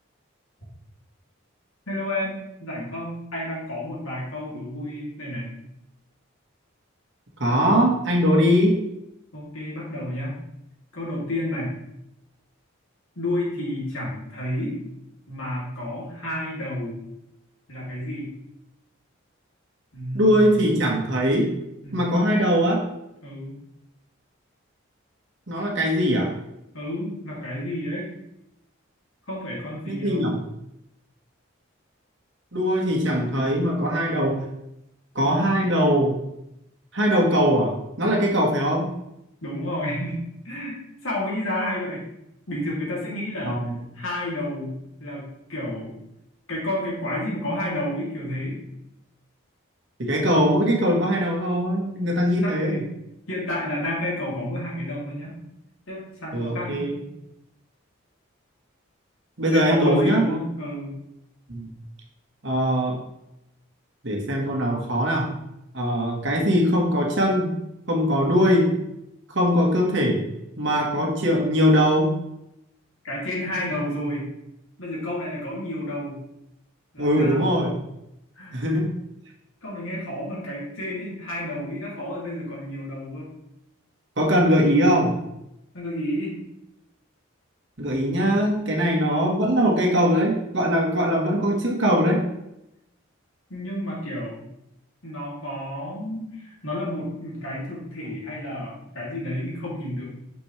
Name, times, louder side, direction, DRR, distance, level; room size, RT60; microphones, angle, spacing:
voice 1, 1.9-5.5 9.3-10.4 10.9-11.8 13.2-14.8 15.3-17.0 17.7-18.3 19.9-20.6 21.8-22.2 23.2-23.5 26.7-28.1 29.3-30.4 39.4-42.0 42.5-46.0 46.5-48.6 52.0-52.9 53.3-55.4 55.9-57.0 59.5-60.9 73.0-74.3 74.8-76.2 76.9-77.6 78.4-78.6 79.6-83.3 85.7-86.4 88.6-89.0 93.5-94.4 95.0-100.0, left 1 dB, 80° left, -5 dB, 2.7 m, -31 dB
voice 2, 7.4-8.8 20.1-21.5 21.9-22.8 25.5-26.3 29.9-30.4 32.5-34.4 35.1-36.2 36.9-38.9 43.4-43.8 50.0-52.8 56.3-57.0 59.4-60.2 61.5-61.7 62.4-63.0 64.0-65.3 65.7-67.5 67.9-68.7 69.3-70.2 70.6-72.1 77.0-77.7 78.5-78.9 84.2-85.2 87.8-92.2, equal, 60° right, 0 dB, 1.4 m, -21 dB
6.2 x 6.1 x 3.2 m, 0.84 s
head